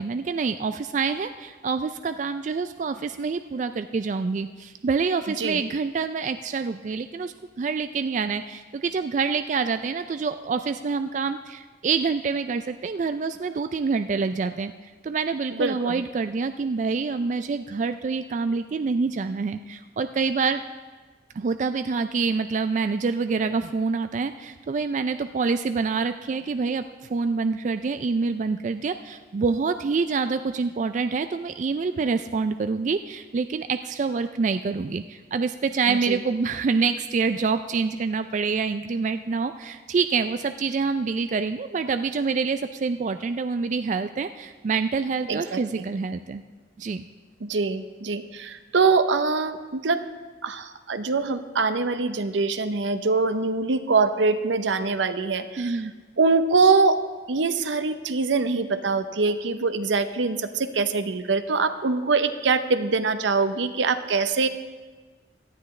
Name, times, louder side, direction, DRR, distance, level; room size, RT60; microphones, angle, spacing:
voice 1, 0.0-14.7 15.0-20.6 21.4-26.8 27.1-46.4 46.8-47.0 55.6-55.9, right 4 dB, 40° right, 10 dB, 0.3 m, -26 dB
voice 2, 15.5-16.0 35.9-36.2 45.3-45.9 47.4-50.0 50.4-55.8 56.2-57.0 57.3-64.5, right 4 dB, 80° right, 10 dB, 0.7 m, -23 dB
17.5 x 12.5 x 3.2 m, 1.4 s
head